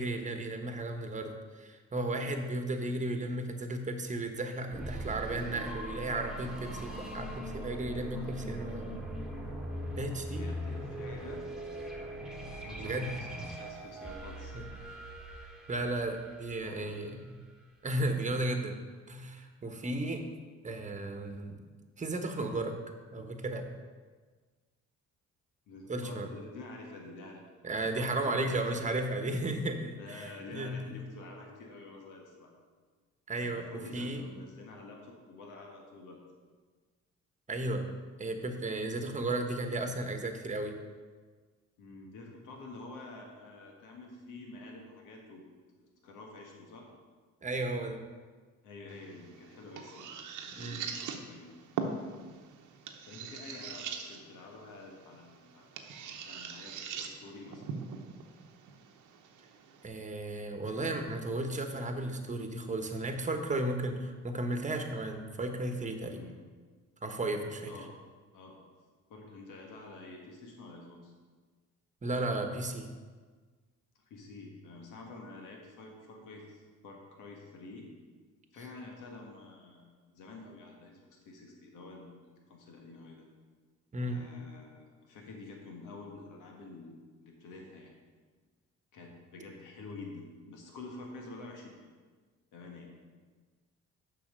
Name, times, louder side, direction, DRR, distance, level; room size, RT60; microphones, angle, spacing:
voice 1, 0.0-9.0 10.0-10.4 12.8-13.2 14.5-14.7 15.7-17.4 17.8-18.8 19.1-20.2 20.6-21.6 22.0-22.7 23.1-23.7 25.9-26.3 27.6-31.0 33.3-33.6 33.9-34.2 37.5-37.9 38.2-40.8 47.4-48.0 50.5-50.8 59.8-66.2 67.0-67.7 72.0-72.9 83.9-84.2, right 2 dB, 25° right, 6 dB, 1.1 m, -34 dB
sound 1, 4.7-17.4, equal, ahead, 1.4 m, -41 dB
voice 2, 10.3-11.5 12.6-14.5 16.6-17.0 25.7-28.9 30.0-32.5 33.4-36.2 41.8-45.4 45.8-46.9 48.6-50.1 50.4-51.7 53.0-57.7 66.1-66.4 67.7-68.0 68.3-68.6 69.1-71.1 74.1-77.9 78.5-82.2 82.5-83.2 84.0-87.9 88.9-91.9 92.5-92.9, left 3 dB, 90° left, 0 dB, 1.6 m, -48 dB
sound 2, 48.9-59.9, right 5 dB, 80° right, 0.9 m, -42 dB
7.1 x 5.7 x 6.6 m, 1.4 s
cardioid pair, 90°, 30 cm